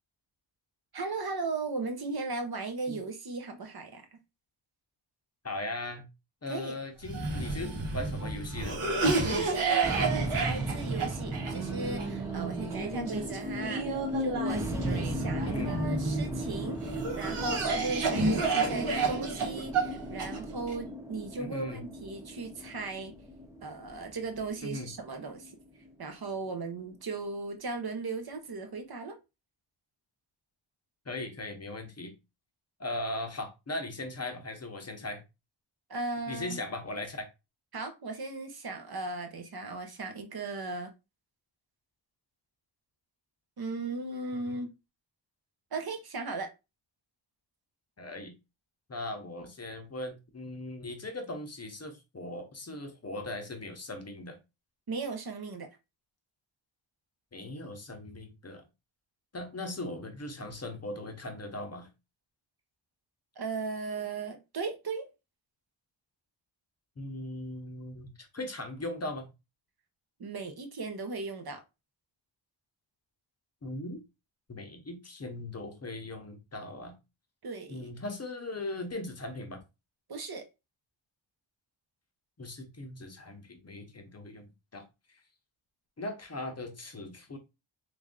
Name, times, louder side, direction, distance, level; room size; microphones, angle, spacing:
voice 1, 0.9-4.0 6.5-6.7 9.3-23.1 23.6-25.5 26.0-29.2 35.9-36.6 37.7-40.9 43.6-44.7 45.7-46.5 54.9-55.7 63.4-65.1 70.2-71.6 77.4-77.9 80.1-80.4, right 3 dB, 50° right, 0.7 m, -37 dB
voice 2, 5.4-6.1 6.4-8.9 15.4-15.7 21.4-21.9 24.6-24.9 31.1-32.1 32.8-35.2 36.3-37.3 44.5-44.6 48.0-48.3 48.9-54.4 57.3-58.6 59.3-61.9 67.0-69.3 73.6-74.0 74.5-77.0 77.7-79.6 82.4-84.5 84.7-85.2 86.0-87.4, left 2 dB, 30° left, 0.7 m, -39 dB
Cough, 7.0-16.2 16.8-20.7, right 3 dB, 90° right, 1.2 m, -31 dB
sound 1, 9.8-26.2, right 1 dB, 5° right, 0.4 m, -36 dB
3.2 x 2.4 x 3.6 m
wide cardioid pair, 130°, 49 cm